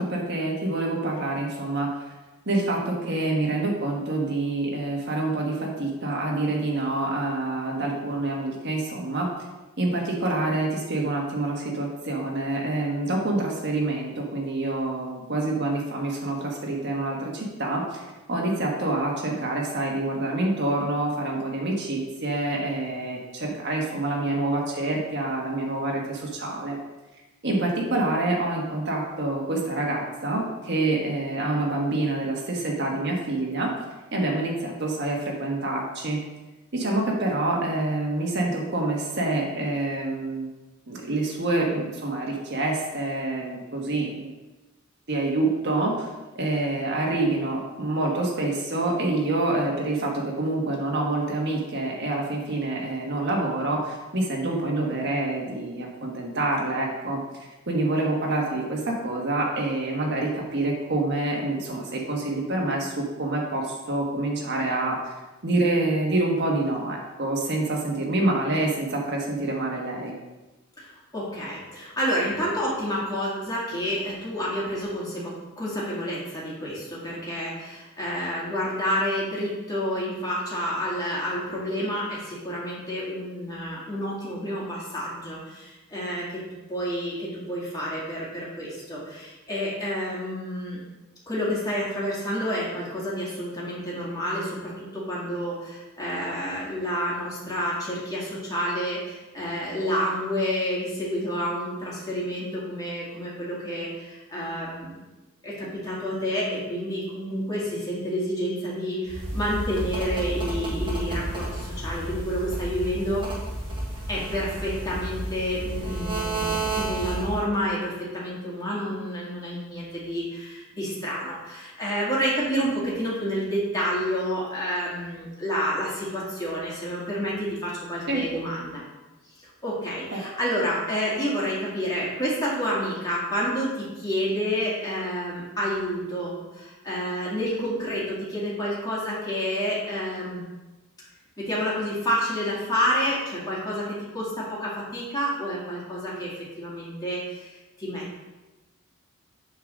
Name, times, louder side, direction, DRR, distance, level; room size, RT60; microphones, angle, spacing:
voice 1, 0.0-1.9 2.4-9.3 9.8-26.8 27.4-33.7 34.1-36.2 36.7-40.5 40.9-44.3 45.1-46.1 46.3-65.1 65.4-70.1 128.1-128.2 130.1-130.2, right 2 dB, 55° right, 0 dB, 1.5 m, -27 dB
voice 2, 70.8-86.4 86.7-90.8 91.3-105.0 105.4-113.3 114.1-128.8 129.6-140.4 141.4-148.2, equal, 20° left, -7 dB, 2.0 m, -29 dB
sound 1, 109.1-117.5, right 2 dB, 25° right, 1.7 m, -31 dB
7.0 x 3.9 x 6.2 m, 1.1 s
head